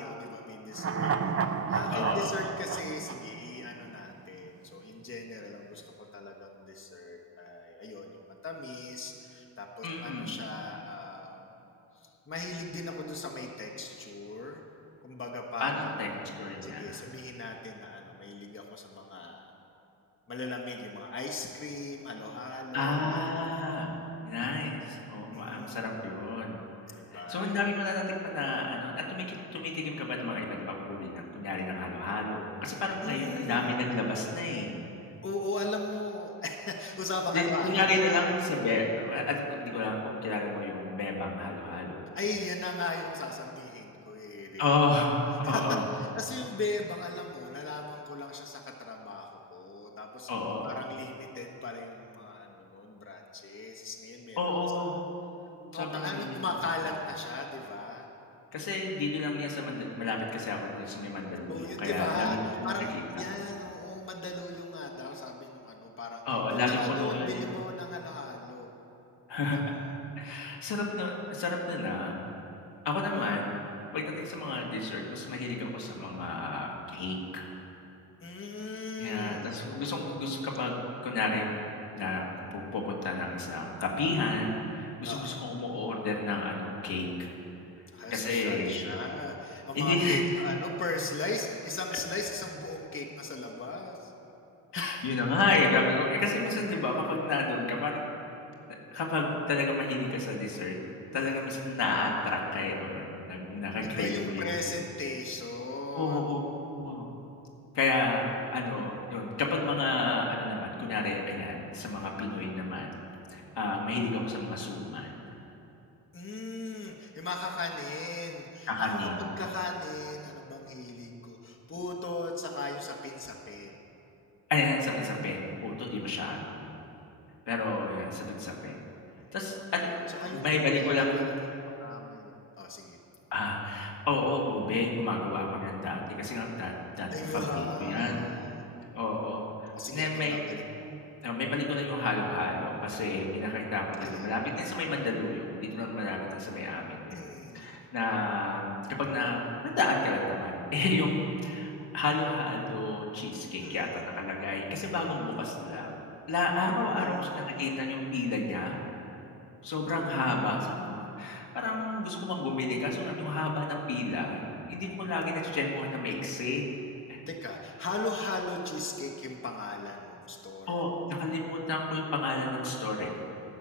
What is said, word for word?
di ba, may dessert. Ang dessert kasi, sige, ano natin. So, in general, ang gusto ko talagang dessert ay, ayun, yung matamis. Tapos, ano siya, uh, mahilig din ako dun sa may texture. Kumbaga pa. Anong texture dyan? Sige, sabihin natin na ano, mahilig ako sa mga malalamig, yung mga ice cream, halo-halo. Ah, nice. Oh, ang sarap yun. Diba? So, ang dami mo natatikman na, ano, at tumik- tumitikim ka ba ng mga ibang pagbuli ng kunyari ng halo-halo? Kasi parang ngayon, ang dami naglabas na eh. Oo, alam mo, usapan ka ba? Kunyari na lang sa Beb, at hindi ko lang kung kilala mo yung Bebang halo-halo. Ay, yan na nga yung sasabihin ko eh. Oo. Oo. Kasi yung Bebang, alam mo, nalaman ko lang siya sa katrabaho ko. Tapos Oo. parang limited pa rin yung mga ano, nun, branches. Ngayon meron Oo. sa... So, Sabi ano, ni, kumakalat na siya, di ba? kasi dito lang yan sa Mand- malapit kasi ako dito sa may Oo, Mandaluyong. yun, di Kaya ba? lagi ko Parang nakikita. yan, oo, Mandaluyong nga daw, sabi nung ano, parang, Oo, lagi ko masyado, doon. bili mo ng ano-ano. Sarap na, sarap na na. Ako naman, pagdating sa mga dessert, mas mahilig ako sa mga cake. Yeah, Mm. tapos gusto, gusto kapag, kunyari, na pu- pupunta ng isang kapihan, gusto gusto Ah, kong umu-order ng ano, cake. Kasi, Social siya. Ang mga hindi, cake, ano, per slice, isang slice, isang buong cake na sa labas. yun na nga eh. Sabi ko, eh, kasi minsan, di ba, kapag nandun ka, parang, kapag talaga mahilig ka sa dessert, talaga mas na-attract kayo. Nag- Iba Nakakrave yung mo yun. presentation. Oo, oo, oo. Kaya, ano, yun, kapag mga, ano naman, kunyari, ayan, sa mga Pinoy naman, ah mahilig ako sa mga suman. Mm, yung mga kakanin. Ako Kakanin. kapag kakanin, ano bang hilig ko? Puto at saka yung sapin-sapin. Ayan, sapin-sapin. Puto, di masyado. Pero, ayan, sapin-sapin. Tapos, ano, Tsaka yung may balik ko ube, lang, alam mo, marami. Oh, sige. ah, oo, ube, gumagawa ko yan dati. Kasi nga, dati, dati Ay, favorite ko yan. wow. Oo. Oh, Then, sige, may, pabalik. uh, may balik ko na yung halo-halo. Kasi, pinakita ko na yun. Malapit din sa may Mandaluyong. Dito lang malapit din sa may amin. Mm. Na, kapag na, nadaan ka lang naman. Eh, yung halo-halo cheesecake yata nakalagay. Kasi bagong bukas na. La, araw-araw ko siya nakikita yung pila niya. Sobrang haba. Sabi ko, parang gusto ko mang bumili. Kaso lang yung haba ng pila, hindi ko lagi na-check mo na maiksi. Teka, halo-halo cheesecake yung pangalan ng store. Oh, nakalimutan ko yung pangalan ng store. eh.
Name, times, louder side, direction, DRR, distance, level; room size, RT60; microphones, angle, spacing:
voice 1, 0.0-5.8 6.1-11.4 12.0-14.6 15.0-15.9 16.6-19.5 20.3-23.6 25.3-26.1 26.9-27.6 33.0-33.7 35.2-38.5 42.1-44.9 45.4-50.3 50.6-54.4 54.8-55.0 55.6-58.1 61.5-62.4 62.6-66.2 66.5-68.7 74.2-74.3 78.2-79.6 85.0-85.5 87.9-94.1 94.7-95.2 101.1-101.4 103.7-106.4 112.0-112.1 116.1-123.8 126.0-126.2 130.1-133.0 137.1-138.6 139.7-140.9 144.0-144.3 147.1-147.7 153.6-154.0 156.9-157.4 167.3-170.8, left 3 dB, 30° left, 1 dB, 1.3 m, -38 dB
sound 1, 0.7-4.1 4.4-4.5, right 6 dB, 30° right, 0.7 m, -32 dB
voice 2, 1.9-2.3 9.8-10.3 15.6-16.1 16.4-17.1 22.5-26.6 27.1-34.7 37.3-42.0 44.6-45.8 50.3-50.7 54.4-55.0 55.7-56.3 58.5-63.2 66.3-67.5 69.3-69.6 70.2-72.2 72.9-73.5 73.9-77.6 79.0-80.8 81.0-81.6 82.0-87.3 88.1-88.8 89.7-90.3 94.7-98.1 98.9-100.8 101.1-104.5 105.9-106.4 106.8-107.1 107.7-112.9 113.3-115.4 118.7-119.2 124.5-126.8 127.5-128.8 129.3-129.9 130.2-131.3 133.3-138.3 138.9-140.4 141.2-147.2 147.5-156.0 156.3-158.8 159.6-166.7 167.1-167.2 170.7-173.1, left 3 dB, 70° left, -1 dB, 1.8 m, -31 dB
11.5 x 6.0 x 7.4 m, 2.9 s
supercardioid pair, 50°, 44 cm